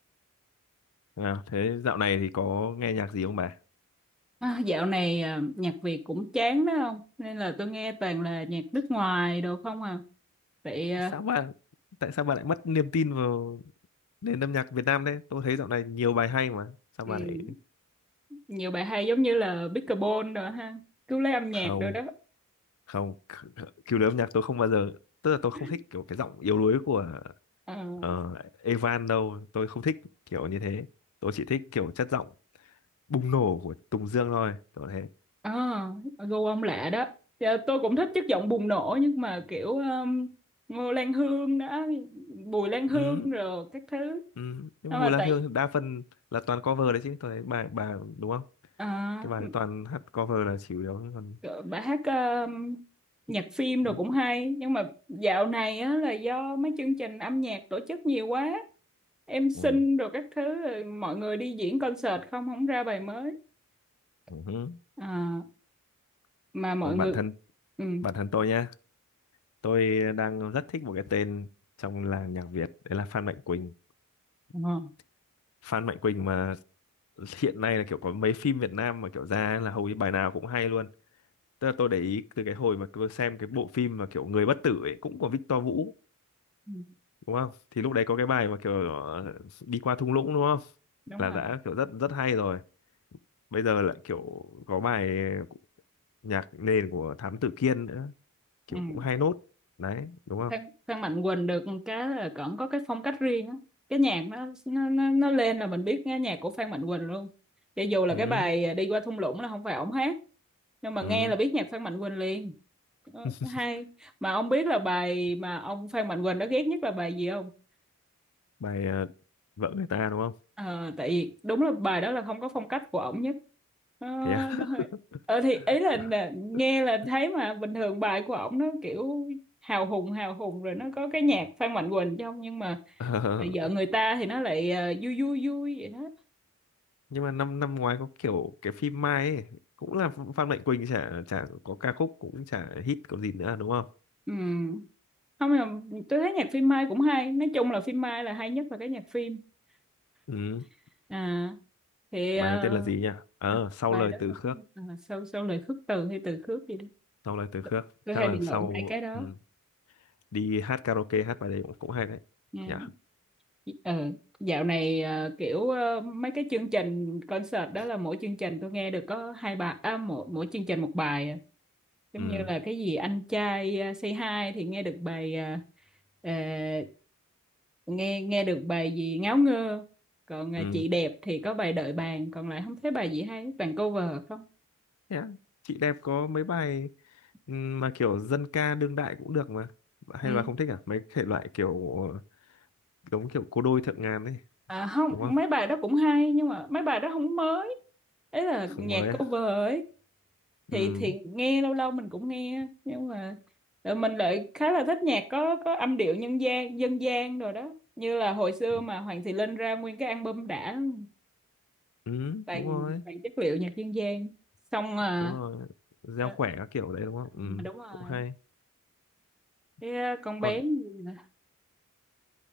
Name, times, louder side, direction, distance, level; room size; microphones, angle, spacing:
voice 1, 1.2-3.5 11.1-11.5 12.0-13.6 14.2-17.4 21.6-22.0 22.9-25.0 25.2-27.3 28.0-30.0 30.3-30.9 31.2-32.3 33.1-35.1 42.9-43.4 44.4-46.0 46.3-48.4 49.2-51.4 53.9-54.0 59.5-59.8 64.3-64.8 66.8-67.3 68.0-68.7 69.6-71.5 71.8-73.7 75.6-76.6 77.2-80.9 81.6-85.9 87.3-90.7 91.2-92.6 93.5-95.5 96.2-98.1 98.7-99.4 99.8-100.5 108.1-108.5 111.0-111.3 113.2-113.5 118.6-119.1 119.6-120.3 124.2-124.7 133.0-133.5 137.1-143.9 150.3-150.7 152.3-154.6 157.2-157.8 158.1-159.3 160.3-162.2 162.7-162.9 172.2-172.5 180.6-180.8 185.1-185.4 185.6-186.9 187.5-189.7 190.1-192.2 193.1-194.4 195.1-195.3 198.8-199.2 200.7-201.1 212.1-213.0 215.2-215.7 216.0-217.7 218.0-218.3 220.4-220.6, left 6 dB, 85° left, 0.5 m, -29 dB
voice 2, 4.4-10.0 10.6-11.2 17.1-17.5 18.5-20.8 21.1-22.1 25.6-25.7 27.7-28.1 35.4-37.1 37.4-40.3 40.7-44.2 44.9-45.3 48.8-49.5 51.4-52.8 53.3-58.6 59.3-63.4 65.0-65.5 66.5-67.2 67.8-68.1 74.5-74.9 86.7-86.8 91.1-91.4 98.7-99.1 100.5-103.6 103.9-107.3 107.8-110.2 110.8-112.5 113.1-117.5 120.6-123.4 124.0-124.9 125.3-129.4 129.6-132.8 133.4-136.1 144.3-144.9 145.4-149.4 151.1-151.6 152.1-152.9 153.9-154.1 154.4-156.9 158.1-159.3 162.5-162.9 163.7-171.4 172.1-175.6 176.2-176.9 177.9-179.8 180.3-184.4 190.2-190.5 194.7-197.8 198.3-199.8 200.7-203.4 203.8-211.1 212.5-214.3 214.7-215.4 216.2-216.4 217.4-218.2 219.8-221.2, equal, 5° right, 0.8 m, -29 dB
10.0 x 5.2 x 3.6 m
head